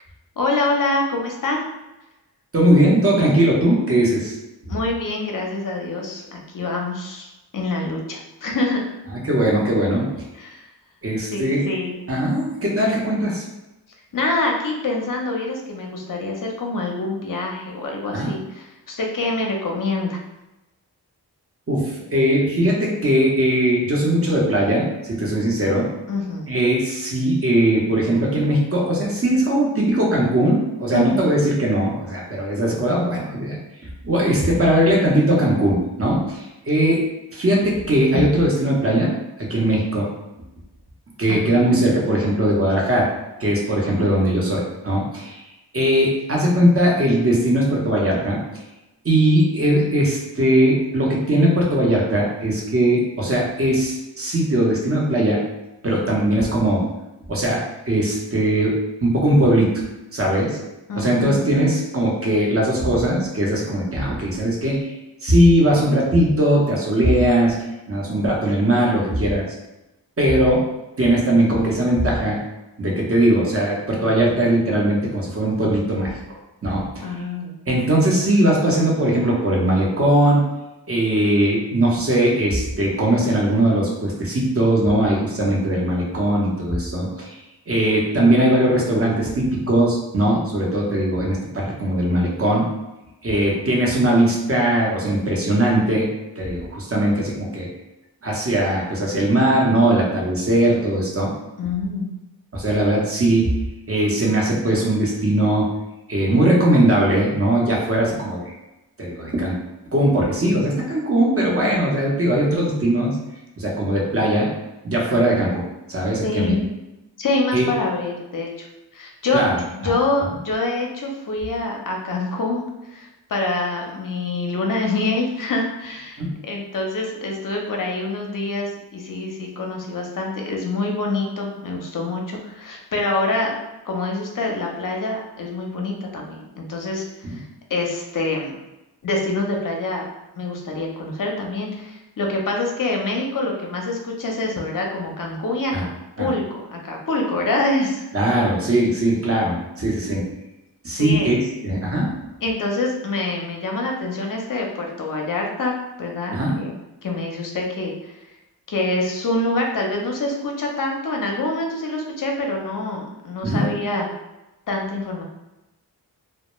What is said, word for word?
Hola, hola, ¿cómo está? Todo muy bien, todo tranquilo. ¿Tú qué dices? Muy bien, gracias a Dios. Aquí vamos en la lucha. Ah, qué bueno, qué bueno. Sí, Este, sí. ajá, ¿qué tal? ¿Qué cuentas? Nada, aquí pensando, vieras que me gustaría hacer como algún viaje o algo así. Ajá. ¿Usted qué me recomienda? Uf, eh, fíjate que eh, yo soy mucho de playa, si te soy sincero. Ujú. Eh, sí, eh, por ejemplo, aquí en México, o sea, sí, es como típico Cancún, o sea, no te voy a decir que no, o sea, pero esas cosas, bueno, eh, o, este, para darle tantito a Cancún, ¿no? Eh, fíjate que hay otro destino de playa aquí en México que queda muy cerca, por ejemplo, de Guadalajara, que es, por ejemplo, de donde yo soy, ¿no? Eh, hace cuenta, el destino es Puerto Vallarta. Y eh, este, lo que tiene Puerto Vallarta es que, o sea, es sitio, destino de playa, pero también es como, o sea, este, un poco un pueblito, ¿sabes? O sea, entonces Ujú. tienes como que las dos cosas, que es así como que, ah, ok, ¿sabes qué? Sí, vas un ratito, te asoleas, nadas un rato en el mar, lo que quieras, pero tienes también como que esa ventaja de que te digo, o sea, Puerto Vallarta es literalmente como si fuera un pueblito mágico, ¿no? Ah, Entonces sí, vas pasando, por ejemplo, por el malecón, eh, no sé, este, comes en alguno de los puestecitos, ¿no? Ahí justamente del malecón y todo eso. Eh, también hay varios restaurantes típicos, ¿no? Sobre todo te digo, en esta parte como del malecón. Eh, tienes una vista, o sea, impresionante, te digo, justamente así como que hacia, pues hacia el mar, ¿no? El atardecer, todo esto. mm. O sea, la verdad sí, eh, se me hace pues un destino eh, muy recomendable, ¿no? Ya fuera así como de, te digo, de Cancún, porque sí, o sea, está Cancún, pero bueno, o sea, te digo, hay otros destinos, o sea, como de playa, ya fuera de Cancún, ¿sabes? Aquí en Sí, México. sí, hay más Eh, para ver, de hecho. Yo, claro, ajá, yo, ajá. yo de hecho fui a, a Cancún para mi luna de miel. Entonces estuve por ahí unos días y sí, sí, conocí bastante. Es muy bonito, me gustó mucho. Pero ahora, como dice usted, la playa es muy bonita también. Entonces, este, destinos de playa me gustaría conocer también. Lo que pasa es que en México lo que más se escucha es eso, ¿verdad? Como Cancún y Claro, claro, Acapulco. Acapulco, ¿verdad? Es, claro, sí, sí, claro, sí, sí, sí. Sí, sí, es. este, ajá, Entonces me, me llama la atención este de Puerto Vallarta, ¿verdad? ajá, Que, que me dice usted que que es un lugar, tal vez no se escucha tanto, en algún momento sí lo escuché, pero no, no ujú. sabía tanta información.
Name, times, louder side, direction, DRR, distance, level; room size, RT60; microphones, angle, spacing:
voice 1, 0.4-1.6 4.7-7.3 7.5-8.9 10.4-10.7 11.3-12.0 14.1-20.2 26.1-26.5 30.9-31.2 41.3-41.8 60.9-61.7 77.0-77.5 101.6-102.1 116.2-116.6 117.2-118.7 118.9-119.4 119.7-122.7 122.9-133.5 133.8-138.6 139.0-145.9 146.2-148.1 150.9-151.3 152.4-156.7 157.0-158.1 158.7-164.1 164.7-165.2, left 2 dB, 50° left, 1 dB, 0.6 m, -25 dB
voice 2, 2.5-4.3 4.7-4.8 9.2-10.1 11.0-11.7 12.1-13.4 18.1-18.3 21.7-25.9 26.5-33.6 34.0-37.0 37.3-39.1 39.4-40.1 41.2-43.1 43.4-45.4 45.7-48.4 49.0-55.4 55.8-56.9 57.3-59.8 60.1-60.6 61.0-64.9 65.2-67.6 67.9-69.5 70.2-70.7 71.0-72.4 72.8-76.1 76.6-76.8 77.7-80.5 80.9-87.4 87.7-92.7 93.2-96.1 96.4-97.7 98.2-101.3 102.5-103.5 103.9-105.7 106.1-108.5 109.0-109.6 109.8-113.2 113.6-114.5 114.8-115.6 115.9-116.5 117.5-117.7 119.3-119.5 126.2-126.3 145.7-145.8 146.2-146.3 148.1-150.3 150.8-151.4 151.6-152.2 156.3-156.6 163.4-163.7, right 1 dB, 35° right, -3 dB, 0.8 m, -19 dB
2.1 x 2.1 x 3.0 m, 0.98 s
cardioid pair, 50°, 41 cm